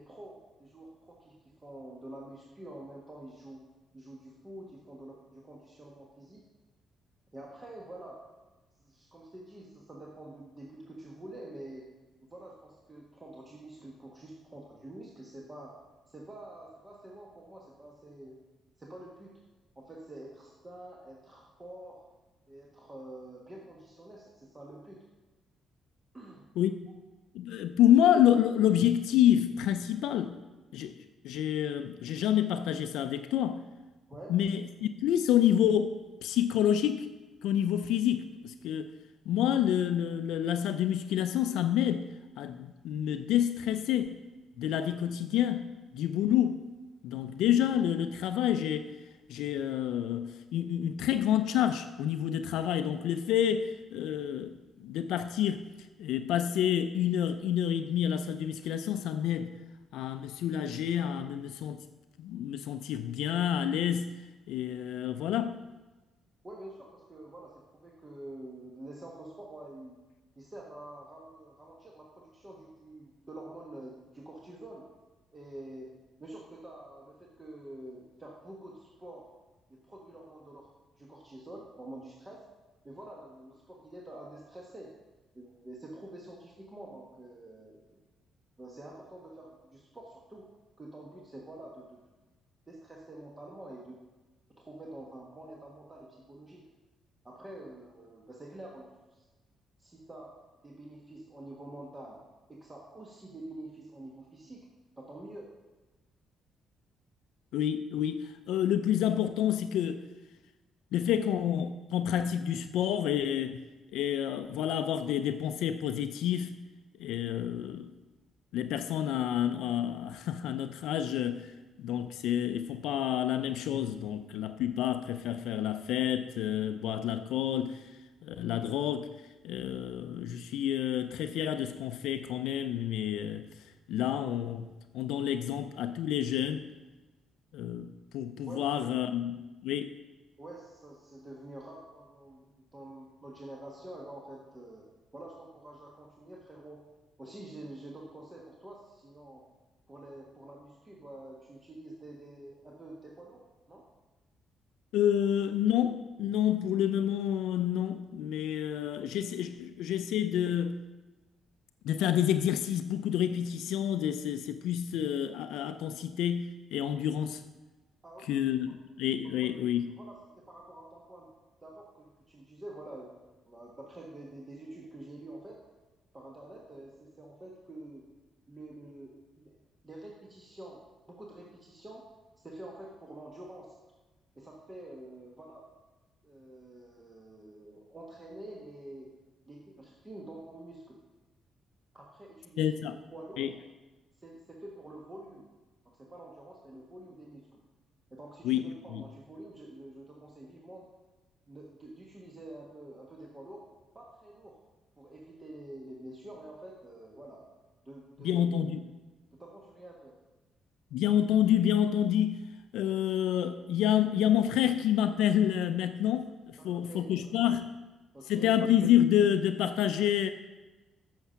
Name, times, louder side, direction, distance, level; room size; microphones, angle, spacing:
voice 1, 0.0-3.6 3.9-6.4 7.3-8.2 8.8-11.9 12.3-15.7 16.1-18.4 18.8-19.4 19.7-22.0 22.5-25.0 26.1-26.4 34.1-34.4 66.4-70.0 70.3-74.8 75.3-75.9 76.2-79.3 79.7-80.7 81.0-82.4 82.8-84.9 85.3-88.0 88.6-90.4 90.8-92.0 92.7-94.0 94.6-96.6 97.2-99.2 99.8-100.3 100.6-102.2 102.5-104.7 105.0-105.5 138.5-138.9 140.4-144.8 145.1-146.8 147.2-149.5 149.9-153.9 168.0-168.4 168.7-168.8 169.4-169.5 170.0-171.3 171.6-173.1 173.4-175.6 176.1-178.0 178.5-179.6 179.8-180.8 181.1-182.0 182.4-183.7 184.4-185.6 186.2-189.1 189.5-191.0 191.9-193.5 194.2-195.4 195.8-197.6 198.1-200.9 201.5-203.6 203.9-204.6 205.0-207.4 207.8-208.8 209.3-210.2 216.6-217.6 218.1-218.5, right 1 dB, 25° right, 1.4 m, -47 dB
voice 2, 27.3-30.4 30.7-30.9 31.2-33.6 34.3-37.1 37.4-38.9 39.3-42.1 42.4-44.2 44.6-46.6 47.0-48.9 49.3-54.5 54.8-55.6 56.0-59.5 59.9-61.8 62.2-64.1 64.5-65.6 107.5-110.0 110.9-113.6 113.9-116.6 117.0-117.9 118.5-121.5 121.8-127.8 128.2-129.1 129.4-133.5 133.9-136.7 137.5-139.9 154.9-160.8 161.8-167.4 168.3-169.9 192.6-192.9 193.4-193.5 198.4-198.7 198.9-199.0 208.2-208.8 210.9-212.4 212.7-217.6 218.3-220.3, left 10 dB, 90° left, 0.4 m, -28 dB
8.4 x 6.7 x 5.7 m
cardioid pair, 90°, 0 cm